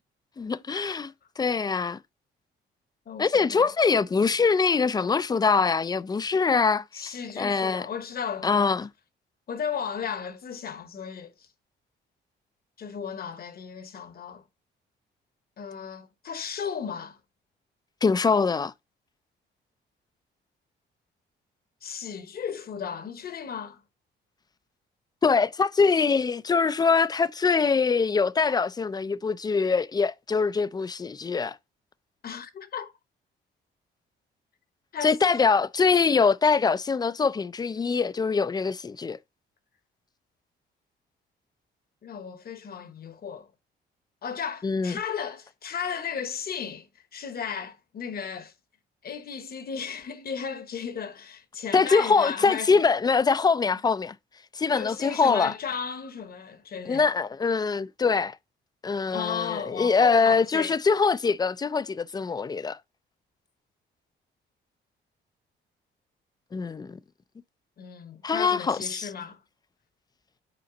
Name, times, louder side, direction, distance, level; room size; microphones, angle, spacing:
voice 1, 0.4-1.1 1.4-2.0 3.2-7.9 8.4-8.9 18.0-18.7 25.2-31.6 35.0-39.2 44.6-45.0 51.7-54.2 54.5-55.5 56.9-58.4 58.8-62.8 66.5-67.0 68.2-69.1, left 5 dB, 20° left, 0.3 m, -23 dB
voice 2, 3.1-3.7 6.9-8.7 9.5-11.5 12.8-14.4 15.6-17.2 21.8-23.8 32.2-32.9 34.9-35.4 42.0-43.5 44.2-48.5 49.0-52.9 54.7-57.1 59.1-60.7 67.8-69.4, left 7 dB, 50° left, 1.0 m, -35 dB
5.8 x 4.2 x 3.8 m
cardioid pair, 90°, 20 cm